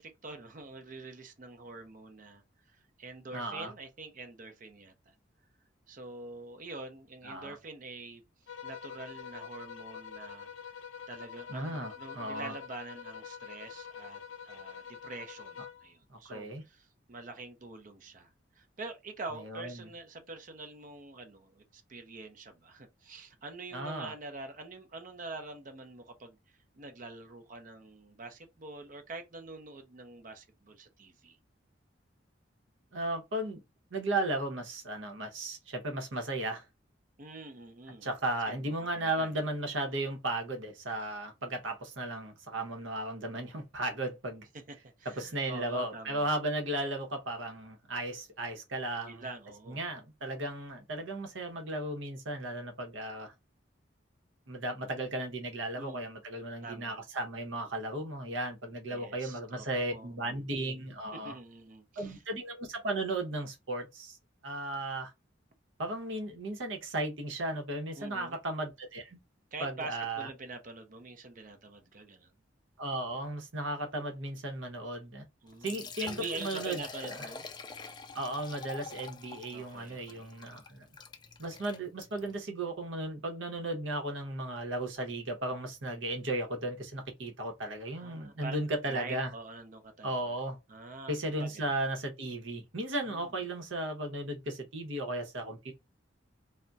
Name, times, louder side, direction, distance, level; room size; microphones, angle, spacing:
voice 1, 0.0-2.4 2.7-5.1 5.9-8.2 8.6-10.5 11.1-31.4 37.2-38.1 38.5-38.6 38.9-39.3 44.7-46.3 49.0-49.9 55.7-56.2 56.6-57.0 58.9-60.5 61.1-62.2 68.0-68.4 69.5-72.3 75.4-77.5 79.5-80.3 88.0-88.6 88.9-90.2 90.7-91.7 93.0-93.3, right 3 dB, 45° right, 0.5 m, -45 dB
voice 2, 3.3-3.7 7.2-7.6 11.5-12.5 16.3-16.6 19.4-19.9 23.7-24.1 32.9-33.6 33.9-36.7 38.0-44.5 45.0-49.2 49.7-53.3 54.5-61.3 62.0-64.2 64.4-65.1 65.8-69.2 69.6-70.3 72.8-75.2 75.6-77.2 78.1-80.9 81.4-89.3 90.0-90.6 91.1-95.7, right 1 dB, 80° right, 0.8 m, -35 dB
sound 1, 8.5-15.9, left 7 dB, 85° left, 0.5 m, -46 dB
Liquid, 75.5-82.4, left 5 dB, 20° left, 0.3 m, -46 dB
2.3 x 2.1 x 3.8 m
head